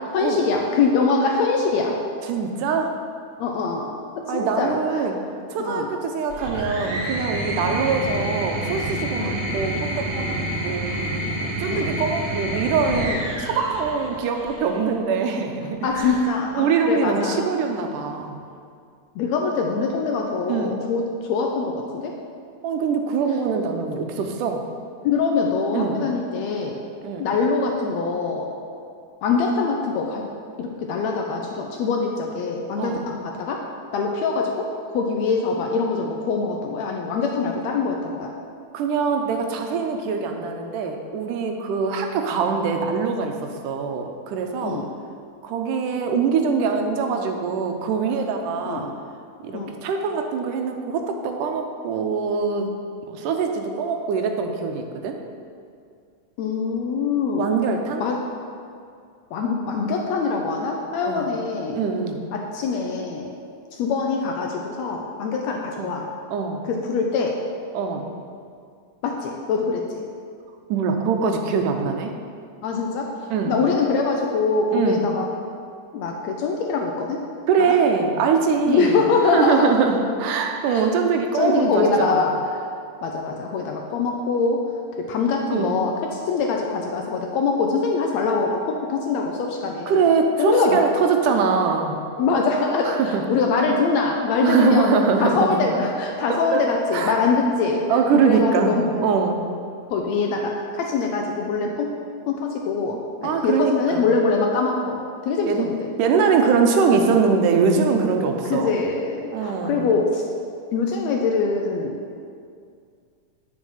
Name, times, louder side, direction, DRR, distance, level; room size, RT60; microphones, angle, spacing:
voice 1, 0.1-2.0 3.4-5.1 5.6-5.9 9.2-9.4 11.7-11.9 13.0-13.2 15.4-15.5 15.8-17.5 19.2-22.1 25.0-26.8 27.2-28.6 29.2-30.2 30.6-33.6 33.9-38.3 44.6-44.9 48.7-48.9 49.5-49.7 56.4-57.5 58.0-58.3 59.3-61.8 62.3-63.3 63.7-66.1 66.7-67.5 69.0-70.0 72.6-73.1 73.4-75.3 75.9-77.2 77.7-77.8 78.6-79.7 80.7-80.9 81.3-82.6 83.0-84.7 85.0-90.0 90.4-90.9 92.2-97.9 98.1-98.9 99.9-101.9 102.3-105.9 108.5-110.2 110.7-112.2, left 4 dB, 75° left, 1 dB, 1.7 m, -23 dB
voice 2, 2.3-2.9 4.3-5.2 5.5-11.0 11.4-16.2 16.5-18.4 20.5-20.8 22.6-24.6 25.7-26.0 27.0-27.3 32.8-33.0 38.7-44.8 45.4-48.9 49.4-52.7 53.1-55.2 57.4-58.0 61.0-61.3 61.7-62.2 65.8-66.0 66.3-66.6 67.7-68.1 70.7-72.1 73.3-73.6 74.7-75.1 77.5-79.0 79.3-82.3 85.5-85.8 89.9-92.0 92.8-93.2 94.4-95.7 96.3-96.6 96.9-97.2 97.9-99.4 103.2-104.0 105.5-105.7 106.0-108.7 109.3-109.9, right 5 dB, 80° right, 4 dB, 2.3 m, -23 dB
sound 1, 6.3-14.7 15.9-16.5, right 1 dB, 60° right, 0.6 m, -28 dB
9.8 x 5.8 x 5.6 m, 2.3 s
omnidirectional pair, 3.6 m